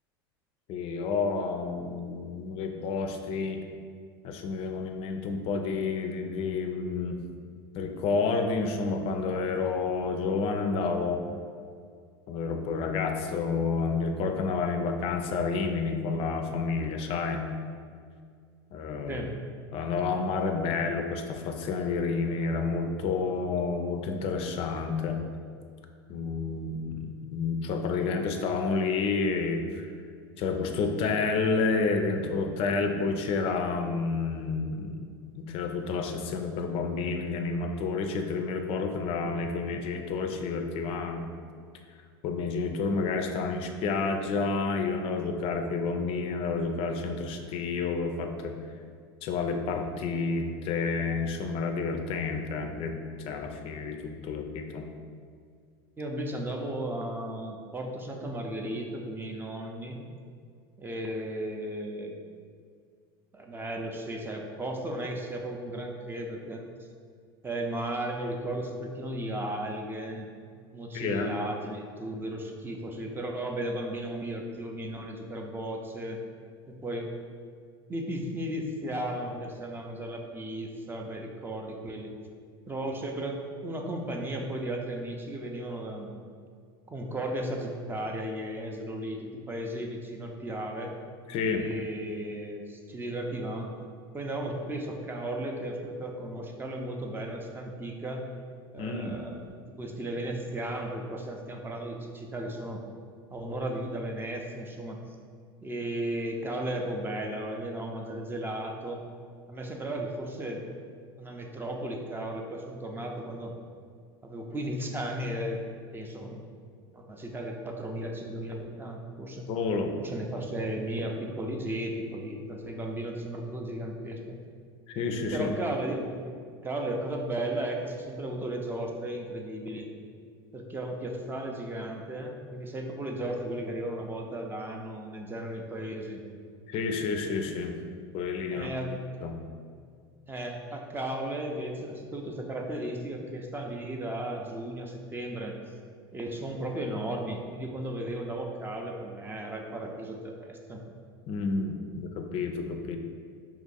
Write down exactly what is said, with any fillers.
Io mm, dei posti, adesso mi vengono in mente un po' di, di- di, mm, ricordi, insomma, quando ero giovane andavo, quando ero poi ragazzo, mi ricordo che andavamo in vacanza a Rimini con la famiglia, sai? Sì. Eh, andavamo a Mare Bello, questa frazione di Rimini, era molto, molto interessante. Mm, cioè praticamente stavamo lì, c'era questo hotel, e dentro l'hotel poi c'era mm, c'era tutta la sezione per bambini, gli animatori, eccetera. Io mi ricordo che andavamo lì con i miei genitori, ci divertivamo. Poi i miei genitori magari stavano in spiaggia, io andavo a giocare con i bambini, andavo a giocare al centro estivo, ho fatto- faceva le partite, insomma era divertente, e, cioè alla fine di tutto, capito? Io invece andavo a Porto Santa Margherita con i miei nonni e è bello, sì, cioè, il posto non è che sia proprio un granché perché eh, il mare, me lo ricordo, sempre pieno di alghe, Sì, eh? mozzigliate, nei tubi, ero schifo, sì, però vabbè, da bambino mi divertivo, i miei nonni a giocare a bocce e poi mi, pi- mi viziavano perché se andavo a mangiare la pizza, bei ricordi quelli. Trovavo sempre una compagnia poi di altri amici che venivano da Concordia Sagittaria, Jesolo, lì, tutti i paesi vicino al Piave Sì. e ci divertivamo. Poi andavamo spesso a Caorle, che non so se la conosci, Caorle è molto bella, è una città antica, Mm. eh, tipo in stile veneziano, perché qua stiamo stiamo parlando di città che sono a un'ora di- da Venezia, insomma, e Caorle è proprio bella, allora lì andavamo a mangiare gelato. A me sembrava che fosse una metropoli Caorle, poi sono tornato quando avevo quindici anni e penso una città che ha quattromila-cinquemila abitanti, forse, Solo. forse ne fa seimila, piccoli, sì, piccolina, sei bambino, ti sembra tutto gigantesco. Sì, sì, sì. Però Caorle, Caorle, la cosa bella è che c'è sempre avuto le giostre incredibili, perché ha un piazzale gigante, quindi sai proprio le giostre, quelle che arrivano una volta all'anno nel giro nei paesi. Sì, sì, sì, sì. Quelli ne ho E capito. Eh, a Caorle invece ha sempre avuto questa caratteristica che sta lì da giugno a settembre e sono proprio enormi, quindi quando vedevo andavo a Caorle per me era il paradiso terrestre. Mm, ho capito, ho capito.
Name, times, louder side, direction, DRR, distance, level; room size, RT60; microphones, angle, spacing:
voice 1, 0.7-3.6 4.2-7.2 7.7-11.2 12.3-17.5 18.7-19.2 19.7-25.2 26.1-29.9 30.4-35.1 35.4-41.3 42.2-48.6 49.2-53.0 53.2-54.9 70.9-71.3 91.3-91.6 98.8-99.1 119.5-119.9 124.9-125.5 136.7-137.8 138.1-138.7 139.2-139.4 151.3-153.0, left 4 dB, 50° left, 5 dB, 0.4 m, -30 dB
voice 2, 56.0-60.0 60.8-62.3 63.3-66.6 67.4-70.3 70.7-76.2 76.7-77.1 77.9-82.1 82.7-83.4 83.6-86.1 86.9-90.9 91.5-93.7 94.1-98.3 98.7-102.8 103.3-105.0 105.6-109.0 109.5-110.6 111.2-113.6 114.2-115.6 115.9-116.4 116.9-119.5 120.0-124.4 125.3-126.1 126.6-129.9 130.5-136.2 138.5-138.9 140.3-145.6 146.1-150.8, right 1 dB, 15° right, 1 dB, 0.4 m, -35 dB
2.8 x 2.5 x 3.9 m, 2.1 s
hypercardioid pair, 95°, 12 cm